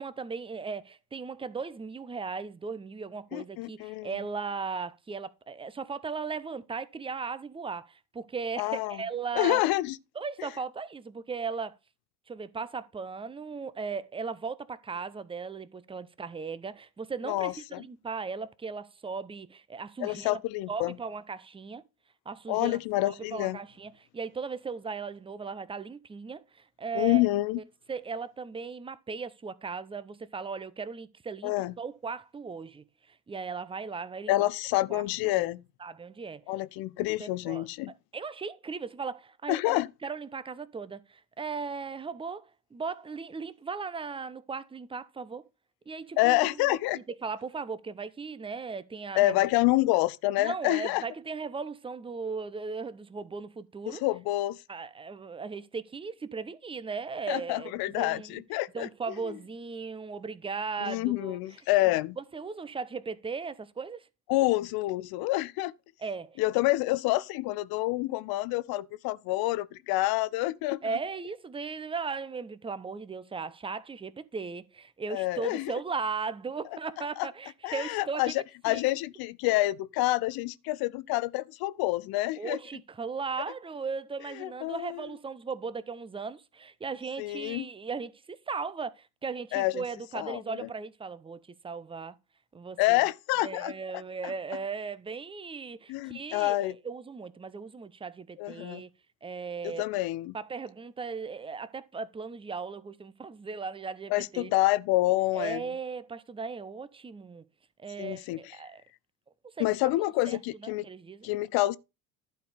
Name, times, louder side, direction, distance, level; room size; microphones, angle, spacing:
voice 1, 0.0-9.6 10.1-11.8 12.3-20.4 20.7-21.8 22.3-27.2 27.6-34.5 34.9-35.5 35.8-36.4 37.2-37.7 38.1-45.5 45.9-46.8 47.1-49.4 50.4-54.0 54.7-58.4 58.7-61.4 62.2-64.1 66.0-66.4 70.8-78.3 78.7-78.9 82.4-92.2 92.5-93.0 93.4-98.9 99.2-99.9 100.3-104.5 105.3-107.5 107.8-108.8 109.6-109.9 110.2-111.3, right 5 dB, 10° right, 0.7 m, -37 dB
voice 2, 3.3-4.1 8.6-9.0 9.4-10.0 10.4-10.5 17.2-17.8 20.0-20.9 22.5-23.6 26.9-27.6 31.4-31.7 34.3-35.6 36.5-37.9 39.5-39.9 46.2-47.0 49.1-51.0 53.9-54.6 57.3-58.9 59.2-59.3 60.8-62.2 64.3-65.7 66.4-70.8 75.1-75.8 77.2-77.3 77.6-82.6 84.4-85.0 87.2-87.7 89.5-89.8 90.1-90.7 92.8-93.7 95.9-96.7 98.4-98.8 99.6-100.4 104.1-105.6 108.0-108.6 109.6-110.8 111.2-111.8, left 18 dB, 50° left, 0.6 m, -28 dB
11.5 x 4.4 x 5.0 m
hypercardioid pair, 70°, 47 cm